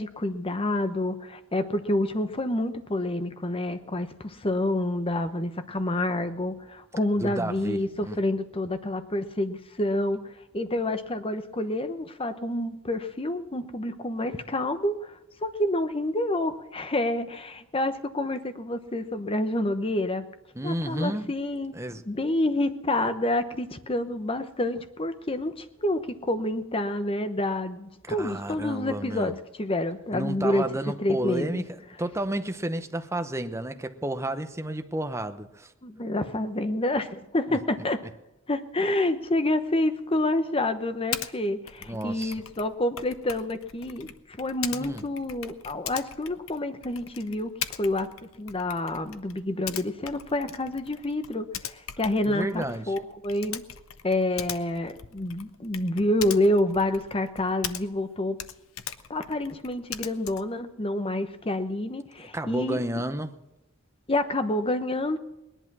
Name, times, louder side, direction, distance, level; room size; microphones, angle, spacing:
voice 1, 0.0-10.2 10.5-15.1 15.4-20.2 20.6-21.8 22.1-30.7 31.0-31.6 35.8-38.0 38.5-47.5 47.8-48.1 48.4-53.6 54.0-58.4 59.1-62.8 64.1-65.2, left 1 dB, 25° left, 0.9 m, -28 dB
voice 2, 7.2-8.2 20.5-21.3 21.7-22.0 28.1-29.3 30.1-35.7 37.5-37.6 41.8-42.3 44.7-45.0 52.3-53.0 62.3-63.4, right 1 dB, 15° right, 0.8 m, -31 dB
Typing, 41.1-41.3 41.7-58.1 58.4-60.6, left 9 dB, 90° left, 0.8 m, -40 dB
19.5 x 11.0 x 6.1 m
head